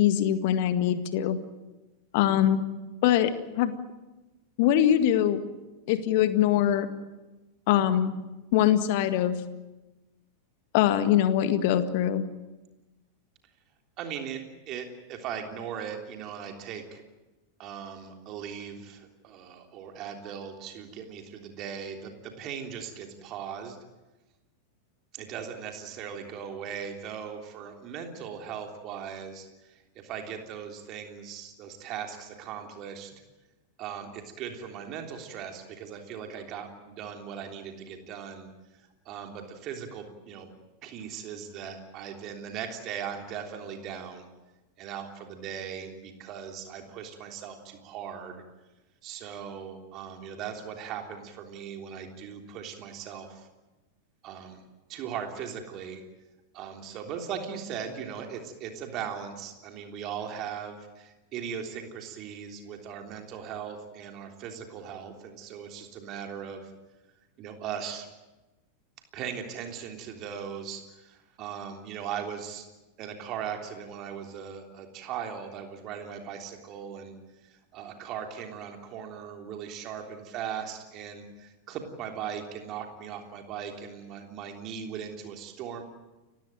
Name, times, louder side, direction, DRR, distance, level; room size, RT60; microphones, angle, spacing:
voice 1, 0.0-1.4 2.1-2.6 3.0-3.7 4.6-5.4 5.9-6.9 7.7-8.1 8.5-9.4 10.7-12.3, left 11 dB, 50° left, 11 dB, 1.8 m, -23 dB
voice 2, 14.0-17.0 17.6-23.8 25.1-33.1 33.8-38.5 38.8-40.5 40.8-44.3 44.8-48.4 49.0-53.5 54.2-54.6 54.9-56.0 56.5-66.7 67.4-68.1 69.1-72.7 73.0-77.1 77.4-85.8, right 7 dB, 35° right, 4 dB, 3.4 m, -39 dB
29.5 x 16.0 x 9.1 m, 1.1 s
figure-of-eight pair, 90°, 0 cm